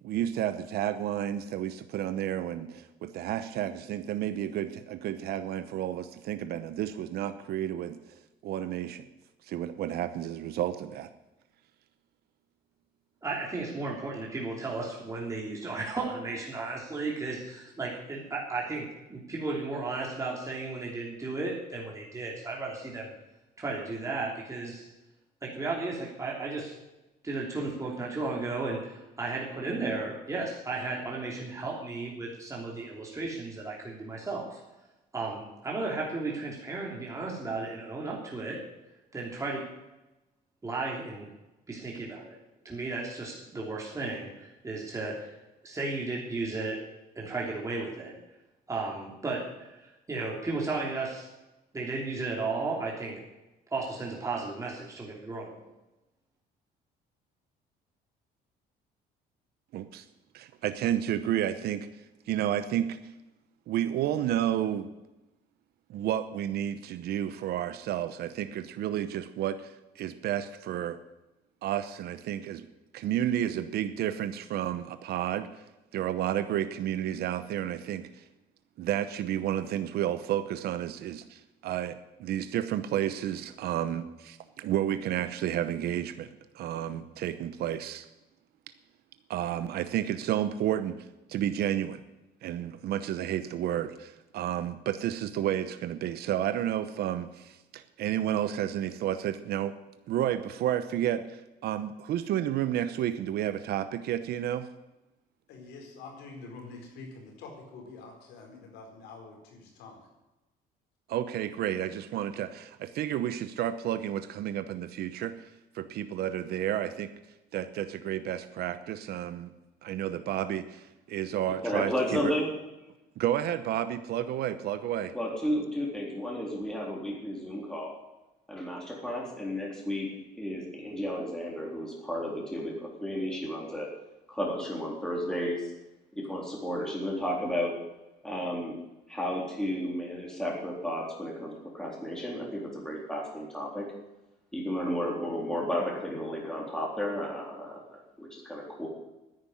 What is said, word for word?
We used to have the taglines that we used to put on there when, with the hashtags. I think that may be a good, a good tagline for all of us to think about. Now, this was not created with automation. See what, what happens as a result of that. I think it's more important that people tell us when they used automation, honestly, because like it, I, I think people would be more honest about saying when they didn't do it than when they did. So I'd rather see them try to do that, because like the reality is, like I, I just did a children's book not too long ago, and I had to put in there, yes, I had automation help me with some of the illustrations that I couldn't do myself. Um, I'd rather have people be transparent and be honest about it and own up to it than try to lie and be sneaky about it. To me, that's just the worst thing, is to say you didn't use it and try to get away with it. Um, but, you know, people telling us they didn't use it at all, I think also sends a positive message, don't get me wrong. Oops. I tend to agree. I think, you know, I think we all know what we need to do for ourselves. I think it's really just what is best for us, and I think as community is a big difference from a pod. There are a lot of great communities out there, and I think that should be one of the things we all focus on is, is uh, these different places um, where we can actually have engagement um, taking place. Um, I think it's so important to be genuine, and much as I hate the word, um, but this is the way it's going to be. So I don't know if um, anyone else has any thoughts. I, now, Roy, before I forget, Um, who's doing the room next week, and do we have a topic yet, do you know? Uh, yes, I'm doing the room next week, and the topic will be out um, in about an hour or two's time. Okay, great. I just wanted to, I figure we should start plugging what's coming up in the future for people that are there. I think that that's a great best practice. Um, I know that Bobby is our... Can I plug something? Go ahead, Bobby. Plug away, plug away. Well, two, two things. One is we have a weekly Zoom call and a masterclass, and next week is Angie Alexander, who's part of the Teal Bay Club community. She runs a clubhouse room on Thursdays. If you want to support her, she's going to talk about um, how to manage separate thoughts when it comes to procrastination. I think that's a very fascinating topic. You can learn more, more, more about it by clicking the link on top there, uh, which is kind of cool.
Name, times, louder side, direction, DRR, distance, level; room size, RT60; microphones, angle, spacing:
voice 1, 0.0-8.0 8.4-9.0 9.4-11.1 59.7-60.0 60.3-61.9 62.3-63.0 63.7-64.9 65.9-71.0 71.6-72.7 72.9-75.6 75.9-78.2 78.8-86.3 86.5-88.1 89.3-92.0 92.4-99.8 100.1-104.7 111.1-115.5 115.7-117.1 117.5-119.5 119.8-122.3 123.2-125.1, right 11 dB, 70° right, 11 dB, 0.8 m, -31 dB
voice 2, 13.2-23.1 23.6-24.9 25.4-26.8 27.2-34.6 35.1-38.6 39.1-39.6 40.6-41.3 41.7-42.4 42.6-45.3 45.6-46.8 47.1-48.2 48.7-51.3 51.7-53.2 53.7-55.6, right 3 dB, 20° right, -4 dB, 3.2 m, -34 dB
voice 3, 105.5-110.1, left 3 dB, 85° left, 2 dB, 4.5 m, -46 dB
voice 4, 121.6-122.5 125.1-127.9 128.5-130.1 130.3-133.9 134.3-135.7 136.2-137.7 138.2-138.8 139.1-143.9 144.5-147.8 148.2-148.9, equal, 5° left, -3 dB, 3.7 m, -33 dB
10.5 x 9.6 x 9.8 m, 1.0 s
cardioid pair, 110°, 17 cm